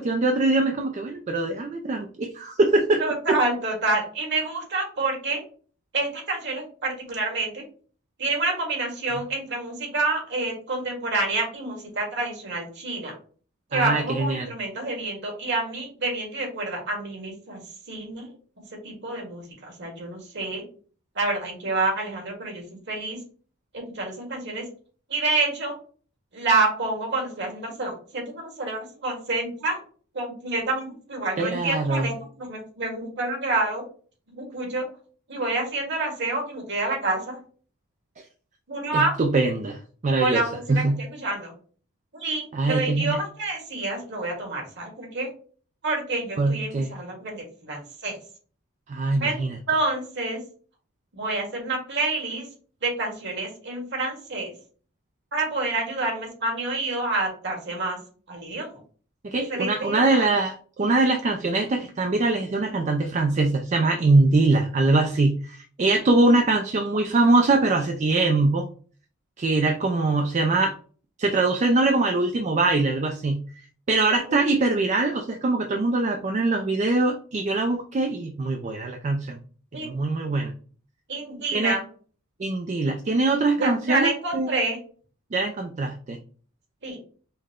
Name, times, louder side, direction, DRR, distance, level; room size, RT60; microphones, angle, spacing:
voice 1, 0.0-3.0 3.3-3.4 13.7-14.5 31.4-32.1 38.9-40.4 40.7-41.0 42.5-43.2 46.4-46.9 48.9-49.6 59.3-68.7 69.4-70.7 71.2-73.4 73.9-79.4 79.8-80.5 81.5-81.7 82.4-84.5 85.3-86.2, right 2 dB, 35° right, 4 dB, 0.4 m, -23 dB
voice 2, 3.0-5.4 5.9-7.6 8.2-13.1 13.7-17.6 17.9-18.3 18.8-20.6 21.1-23.2 23.7-24.6 25.1-25.8 26.3-29.8 30.1-33.8 34.3-34.8 35.3-37.4 38.7-39.1 40.2-41.5 42.1-45.3 45.8-48.2 49.2-49.4 49.7-50.4 51.1-52.5 52.8-54.5 55.3-58.0 58.3-58.7 59.5-60.3 74.3-74.8 79.7-79.9 81.1-81.8 83.6-84.8 86.8-87.0, right 2 dB, 55° right, 1 dB, 1.6 m, -28 dB
5.5 x 2.1 x 3.6 m, 0.42 s
head